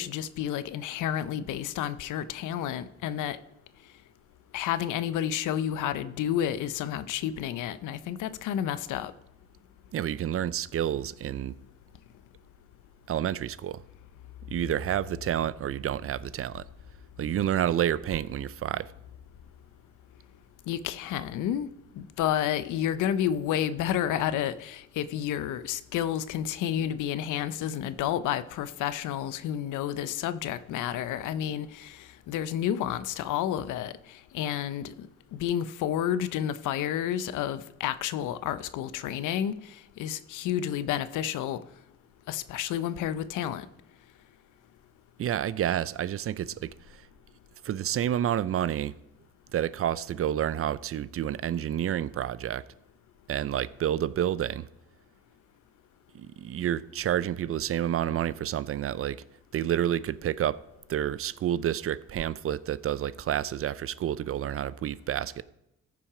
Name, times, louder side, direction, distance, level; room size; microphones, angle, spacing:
voice 1, 0.0-3.4 4.5-9.1 20.7-21.7 21.9-35.1 35.3-41.6 42.3-43.7, left 10 dB, 85° left, 0.6 m, -30 dB
voice 2, 9.9-11.5 13.1-13.8 14.5-16.6 17.2-18.9 45.2-47.0 47.6-48.9 49.5-52.6 53.3-54.7 56.1-59.2 59.5-60.6 60.9-65.4, right 10 dB, 50° right, 0.5 m, -29 dB
14.5 x 6.0 x 4.9 m
cardioid pair, 90°, 30 cm